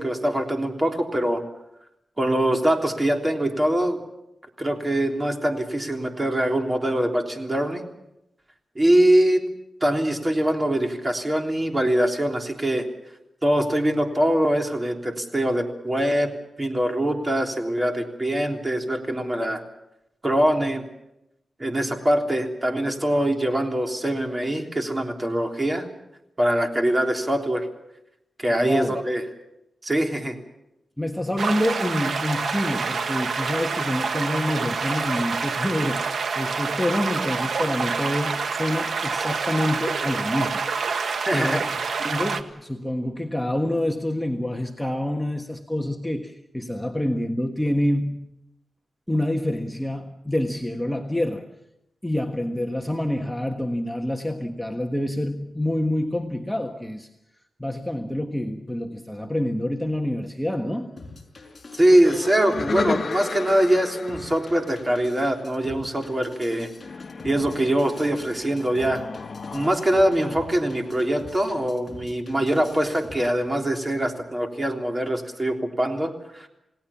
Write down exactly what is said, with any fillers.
que me está faltando un poco, pero con los datos que ya tengo y todo, creo que no es tan difícil meter algún modelo de Machine Learning. Y también estoy llevando verificación y validación, así que todo, estoy viendo todo eso de testeo de web, viendo rutas, seguridad de clientes, ver que no me la clonen. En esa parte también estoy llevando C M M I, que es una metodología para la calidad de software, que ahí wow. es donde... Sí. Me estás hablando en, en Chile, porque tú sabes que se nos tenga una versión en el sistema, entonces para mí todo suena exactamente a lo mismo. Supongo que cada uno de estos lenguajes, cada una de estas cosas que estás aprendiendo tiene una diferencia del cielo a la tierra, y aprenderlas a manejar, dominarlas y aplicarlas debe ser muy, muy complicado, que es básicamente lo que, pues, lo que estás aprendiendo ahorita en la universidad, ¿no? Sí, cero, que bueno, más que nada ya es un software de calidad, ¿no? Ya un software que, y es lo que yo estoy ofreciendo ya. Más que nada mi enfoque de mi proyecto, o mi mayor apuesta, que además de ser las tecnologías modernas que estoy ocupando,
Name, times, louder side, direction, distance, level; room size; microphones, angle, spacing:
voice 1, 0.0-1.4 2.2-4.0 4.6-7.8 8.8-9.4 9.8-12.9 13.4-16.3 16.6-19.6 20.2-20.8 21.6-25.9 26.4-27.7 28.4-29.2 29.8-30.4 41.3-41.6 61.8-66.7 67.2-69.0 69.5-76.5, right 1 dB, 25° right, 3.4 m, -23 dB
voice 2, 28.5-29.0 31.0-40.6 41.3-41.8 42.0-48.3 49.1-51.6 52.0-57.1 57.6-60.9, left 1 dB, 5° left, 1.5 m, -27 dB
sound 1, 31.4-42.4, right 5 dB, 75° right, 1.6 m, -27 dB
sound 2, 61.0-73.3, left 3 dB, 30° left, 5.4 m, -44 dB
sound 3, 61.8-65.5 66.8-71.5, left 4 dB, 50° left, 1.1 m, -35 dB
29.0 x 18.0 x 7.2 m
wide cardioid pair, 100°, 0 cm